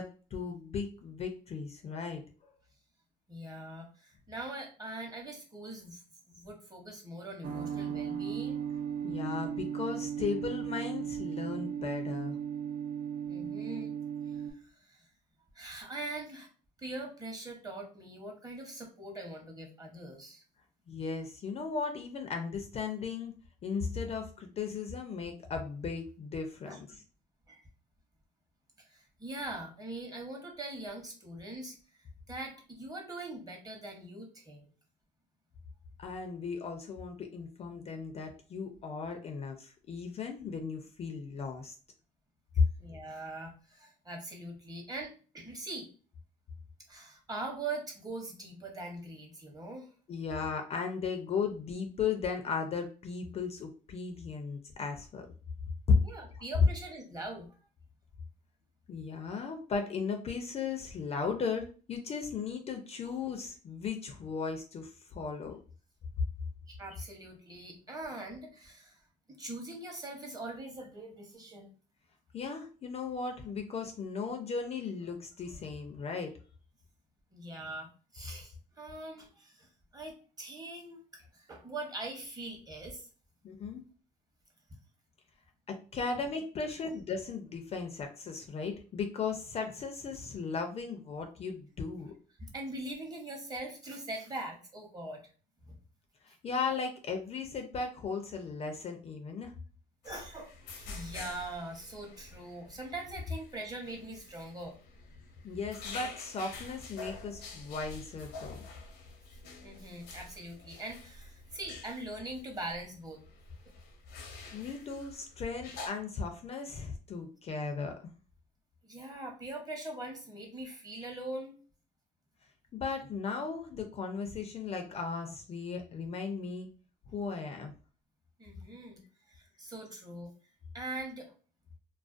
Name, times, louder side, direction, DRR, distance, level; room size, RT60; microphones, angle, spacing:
voice 1, 0.0-2.2 9.0-12.4 20.9-23.3 23.6-26.9 36.0-41.7 50.1-55.3 55.9-56.0 58.9-65.6 72.3-76.3 83.4-83.8 85.9-92.1 96.2-99.5 105.4-108.6 114.5-118.1 122.7-126.7 127.1-127.7, left 5 dB, 40° left, 4 dB, 0.4 m, -36 dB
voice 2, 3.3-6.0 6.3-8.6 13.3-13.9 14.5-15.0 15.5-16.5 16.8-20.4 26.7-26.8 27.5-27.6 28.8-31.8 32.3-34.7 42.8-45.9 46.9-49.9 56.0-57.6 66.7-69.0 69.3-71.7 77.3-83.1 92.4-95.2 95.7-95.8 100.0-100.5 100.8-104.8 109.6-113.2 118.8-121.6 128.4-129.0 129.3-130.3 130.7-131.3, right 2 dB, 20° right, 1 dB, 0.8 m, -42 dB
sound 1, 7.4-14.5, right 8 dB, 55° right, 0.4 m, -36 dB
sound 2, 100.0-115.9, left 3 dB, 80° left, 0.6 m, -48 dB
2.3 x 2.1 x 2.4 m, 0.38 s
cardioid pair, 110°, 17 cm